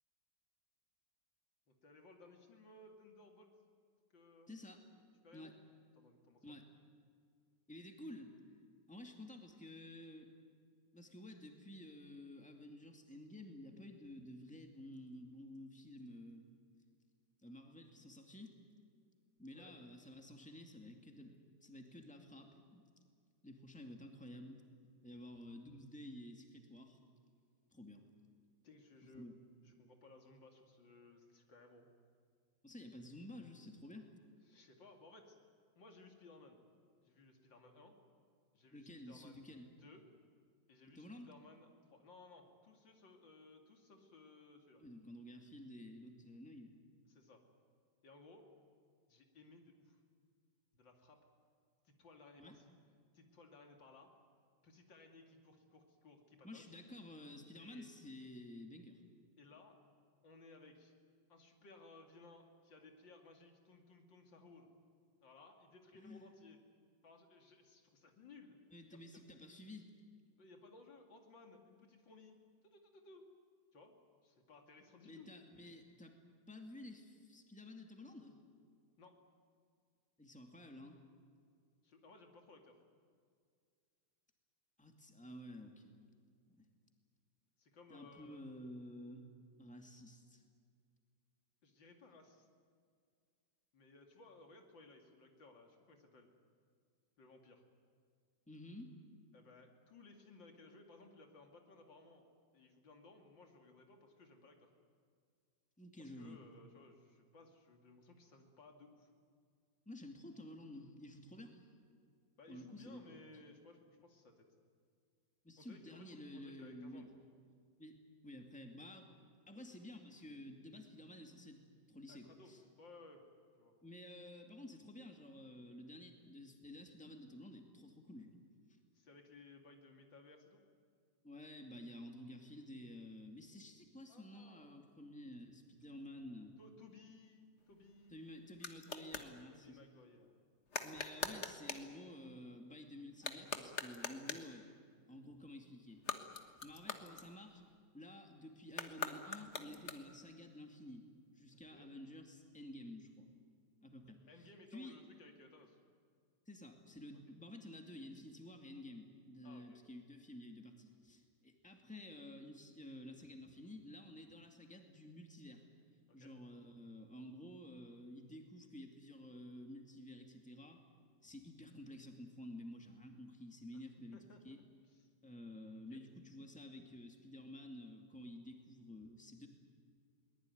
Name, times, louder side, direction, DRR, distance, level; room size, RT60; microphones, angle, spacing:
voice 1, 1.7-3.5 4.1-4.5 5.2-5.5 6.0-6.6 19.5-19.8 28.6-29.3 29.6-31.9 34.5-35.4 35.8-36.6 37.0-38.0 38.5-39.4 39.8-40.1 40.7-44.8 47.1-47.4 48.0-48.5 49.1-50.0 50.7-51.2 51.8-52.7 53.1-54.1 54.6-56.7 57.6-57.9 59.4-59.8 60.2-60.9 61.3-64.7 65.2-66.6 67.0-68.6 68.9-69.0 70.4-73.3 73.7-73.9 74.2-75.3 79.0-79.2 81.8-82.8 87.6-88.4 91.6-92.5 93.7-96.3 97.2-97.6 99.3-102.2 102.5-104.7 106.0-109.1 112.4-114.5 115.6-117.1 122.1-122.5 122.8-123.2 123.5-123.7 128.9-130.6 134.1-134.9 136.6-138.2 139.5-140.3 151.5-151.9 154.3-155.8 159.4-159.8 166.1-166.3 174.1-174.6 174.9-175.1 175.9-176.0, left 3 dB, 85° left, 3 dB, 3.1 m, -60 dB
voice 2, 4.5-4.8 5.3-5.5 6.4-6.6 7.7-8.4 8.9-10.3 10.9-16.5 17.4-18.6 19.4-22.8 23.4-24.6 25.0-27.0 27.7-28.0 29.1-29.3 32.6-34.1 38.7-39.7 40.9-41.3 44.8-46.8 52.4-52.6 56.4-59.0 65.9-66.3 68.7-69.9 75.1-76.1 76.5-78.4 80.2-81.0 84.8-86.0 86.5-86.7 87.9-89.3 89.6-90.4 98.5-98.9 105.8-106.4 109.9-111.7 112.5-113.2 115.4-117.1 117.8-119.1 119.5-121.6 121.9-122.6 123.8-128.3 131.2-136.6 138.1-139.8 140.8-144.7 145.1-146.0 146.6-147.6 147.9-153.3 153.8-155.0 156.5-165.6 166.1-170.8 171.2-174.6 175.2-179.5, left 1 dB, 5° left, 3 dB, 2.2 m, -52 dB
sound 1, 137.6-139.3 140.7-141.9 143.1-144.6 145.9-147.7 148.7-150.3, left 5 dB, 40° left, 1.5 m, -44 dB
22.0 x 20.0 x 9.5 m, 2.1 s
omnidirectional pair, 2.0 m